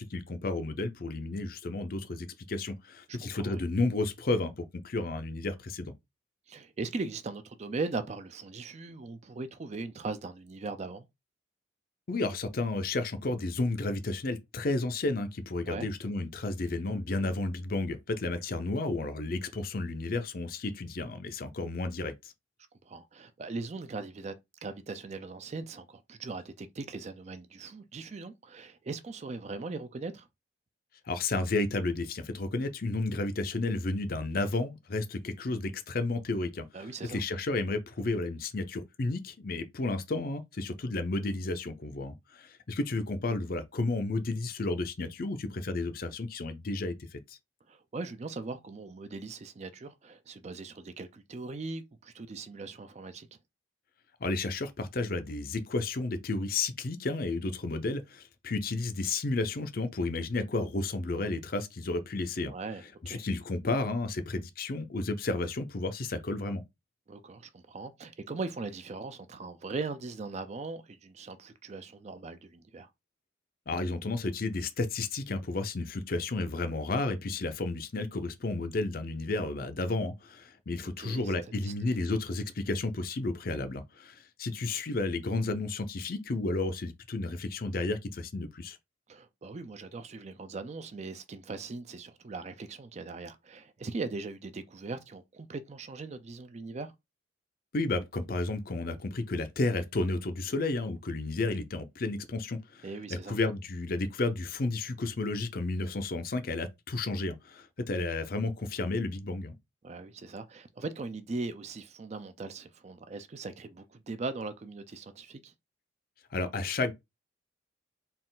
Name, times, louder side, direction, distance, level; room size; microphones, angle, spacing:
voice 1, 0.0-5.9 12.1-22.3 31.1-36.7 37.1-47.4 54.2-62.5 63.0-66.6 73.7-88.8 97.7-102.9 103.3-109.5 116.3-116.9, left 2 dB, 45° left, 0.5 m, -32 dB
voice 2, 3.1-3.6 6.5-11.1 15.7-15.9 22.8-24.4 24.6-30.3 36.7-37.2 47.7-53.3 62.5-63.2 67.1-72.9 81.0-81.3 81.6-81.9 89.1-96.9 102.8-103.4 109.8-115.5, right 3 dB, 35° right, 0.4 m, -39 dB
4.2 x 2.4 x 3.8 m
head